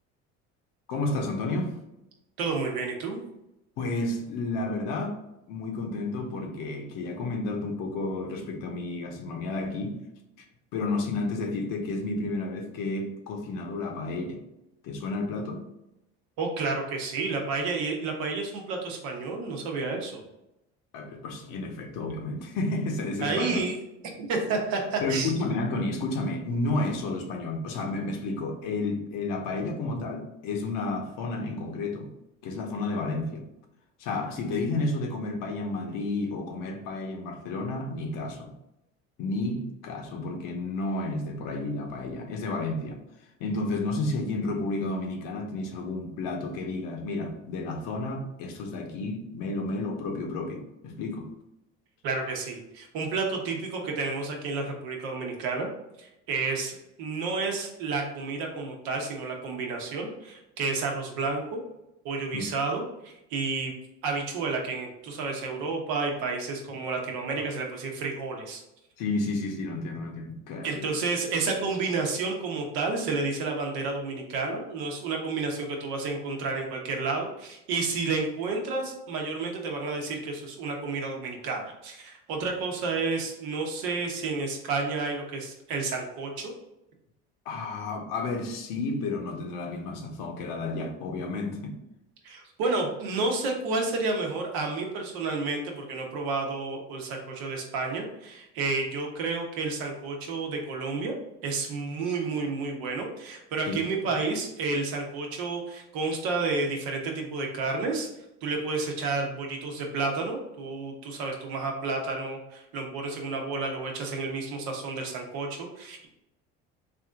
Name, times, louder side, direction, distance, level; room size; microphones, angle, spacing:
voice 1, 0.9-1.8 3.8-5.2 5.5-10.0 10.7-14.4 14.8-15.7 20.9-23.6 25.0-32.1 32.4-33.5 34.0-38.5 39.2-43.0 43.4-51.3 62.3-62.5 66.7-66.8 67.3-67.4 69.0-70.9 87.5-91.8 103.7-104.1, left 2 dB, 65° left, 0.9 m, -31 dB
voice 2, 2.4-3.2 16.4-20.2 23.2-23.8 24.0-25.3 52.0-55.7 56.0-61.6 62.0-63.7 64.0-68.6 70.6-86.5 92.2-101.1 101.4-108.1 108.4-116.1, right 3 dB, 70° right, 1.0 m, -31 dB
3.4 x 2.6 x 3.6 m
hypercardioid pair, 70°, 36 cm